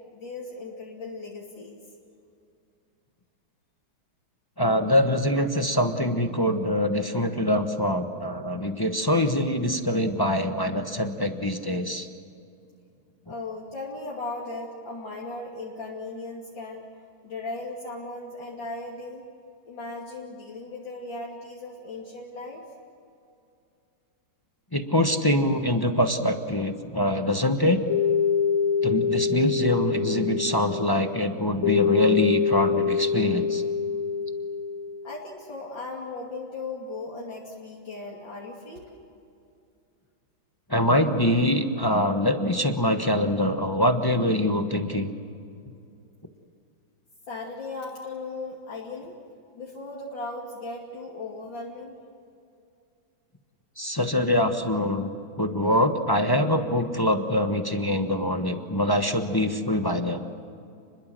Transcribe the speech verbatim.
these incredible legacies. Uh, that resilience is something we could uh, definitely learn from. Uh, we get so easily discouraged by minor setback these days. Oh, tell me about it. A minor inconvenience can derail someone's entire day. Imagine dealing with the realities of ancient life. It puts things into perspective, uh, doesn't it? The, this museum exhibit sounds like it would be a really grounded experience. I think so. I'm hoping to go uh, next weekend. Are you free? I might be, uh, let me check my calendar. Uh, what day were you thinking? Saturday afternoon, ideally, before the crowds get too overwhelming. Saturday afternoon would work. I have a book club uh, meeting in the morning, but I should be free by then.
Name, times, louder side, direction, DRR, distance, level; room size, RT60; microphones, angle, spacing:
voice 1, 0.1-1.8 13.3-16.8 17.2-19.2 19.6-22.6 35.0-38.9 47.3-49.2 49.5-51.9, left 2 dB, 65° left, -3 dB, 3.2 m, -37 dB
voice 2, 4.6-12.1 24.7-27.8 28.8-33.6 40.7-45.1 53.8-55.1 55.4-60.2, left 1 dB, 15° left, 6 dB, 0.9 m, -24 dB
sound 1, 27.9-35.2, left 6 dB, 45° left, 1.5 m, -25 dB
29.5 x 21.5 x 7.6 m, 2.6 s
omnidirectional pair, 2.2 m